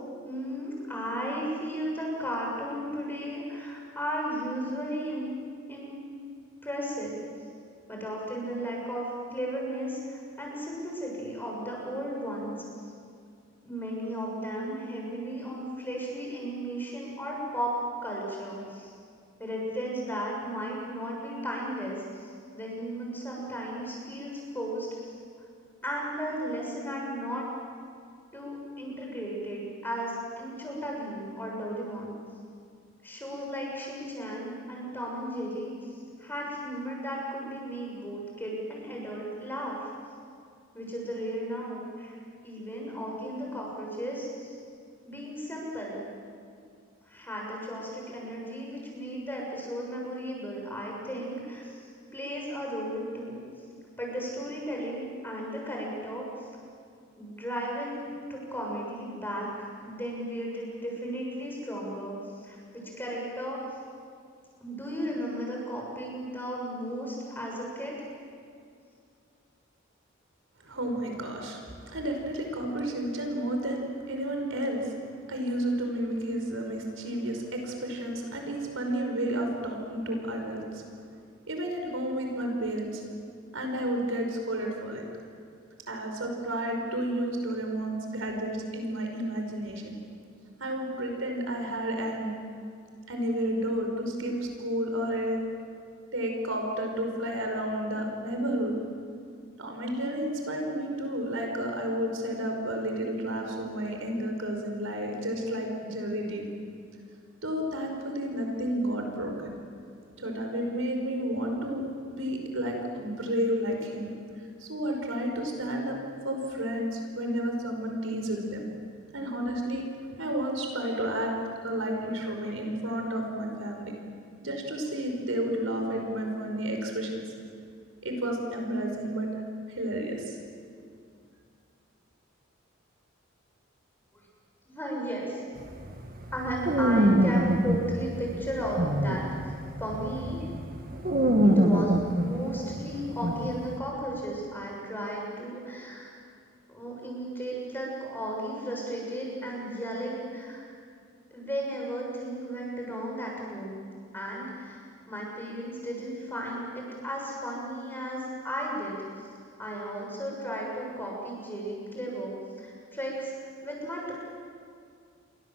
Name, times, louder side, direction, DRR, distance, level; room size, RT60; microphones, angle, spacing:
voice 1, 0.2-5.3 5.7-6.0 6.6-7.2 7.9-12.5 13.6-17.8 18.0-18.9 19.4-25.1 25.8-27.5 28.3-32.2 33.0-39.9 40.7-42.2 42.4-44.6 45.0-46.0 47.1-53.4 53.9-56.5 57.2-63.8 64.6-67.9 134.6-135.4 136.3-139.2 139.8-140.4 141.4-146.1 146.7-150.7 151.3-153.8 154.1-154.8 155.1-159.3 159.6-163.3 163.6-164.1, equal, 10° left, -2 dB, 6.9 m, -35 dB
voice 2, 70.6-75.0 75.3-80.8 81.5-83.0 83.5-85.1 85.9-89.9 90.6-92.3 93.1-95.4 96.1-98.8 99.6-106.5 107.4-109.5 110.2-111.8 112.1-114.1 114.6-116.0 116.2-118.6 119.1-119.9 120.2-121.3 121.6-123.9 124.4-127.3 128.0-129.4 129.7-130.4, right 1 dB, 85° right, 3 dB, 5.3 m, -31 dB
sound 1, 135.6-143.8, equal, 45° right, 2.0 m, -26 dB
29.0 x 24.0 x 7.7 m, 2.3 s
head